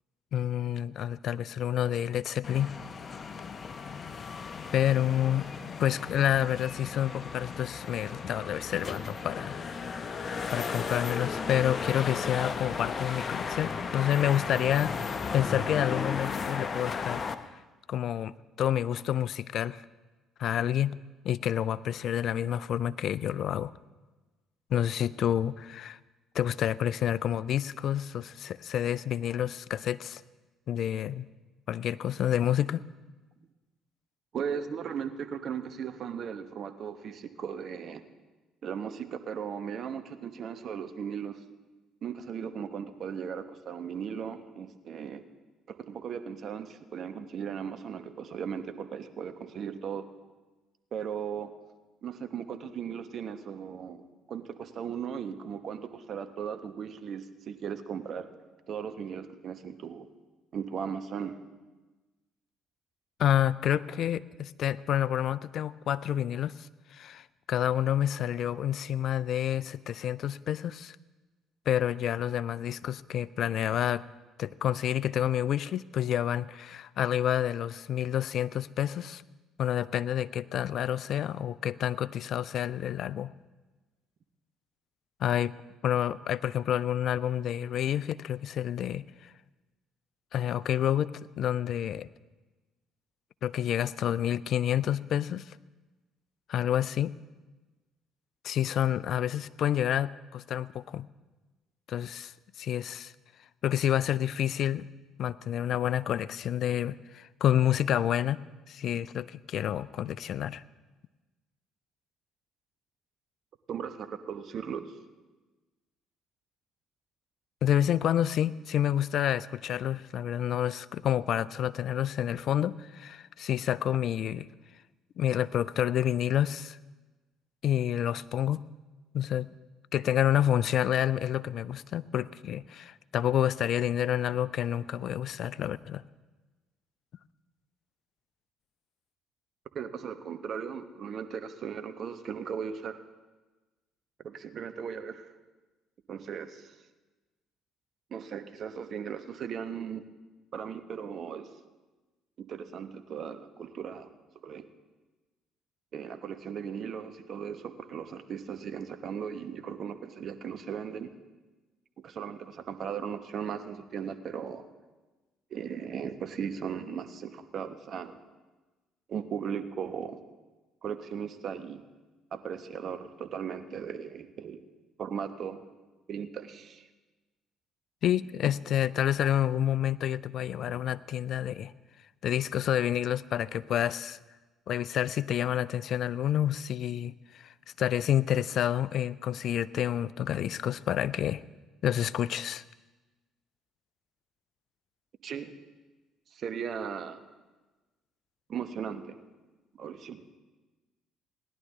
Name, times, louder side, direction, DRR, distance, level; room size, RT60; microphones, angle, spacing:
voice 1, 0.3-2.7 4.7-5.5 5.8-9.7 10.5-17.2 17.9-18.3 18.6-19.8 20.4-20.9 21.2-23.7 24.7-26.0 26.3-30.2 30.7-31.3 31.7-32.8 63.2-71.0 71.7-74.0 74.4-79.2 79.6-83.3 85.2-85.5 85.8-89.3 90.3-92.1 93.4-95.6 96.5-97.1 98.4-101.1 101.9-103.1 103.6-104.8 105.2-108.4 108.7-110.6 117.6-124.5 125.2-126.8 127.6-128.6 129.1-129.5 129.9-136.0 178.0-181.7 182.2-184.2 184.7-187.5 187.8-191.4 191.8-192.6, left 10 dB, 55° left, 17 dB, 0.4 m, -29 dB
sound 1, 2.4-17.3, left 5 dB, 40° left, 0.8 m, -35 dB
voice 2, 34.3-38.0 38.6-41.4 42.0-45.2 45.7-50.1 50.9-51.5 52.0-58.3 58.7-60.1 60.5-61.4 113.7-115.0 139.7-143.0 144.2-145.3 146.1-146.7 148.1-150.0 150.5-151.5 152.4-154.1 154.4-154.6 155.9-161.1 162.0-164.7 165.5-168.2 169.1-170.2 170.8-171.8 172.3-174.6 175.0-175.6 176.1-176.9 180.7-180.8 195.2-195.5 196.3-197.2 198.5-199.2 199.7-200.2, right 7 dB, 55° right, 9 dB, 1.0 m, -37 dB
18.0 x 11.0 x 3.7 m, 1.2 s
hypercardioid pair, 50°, 0 cm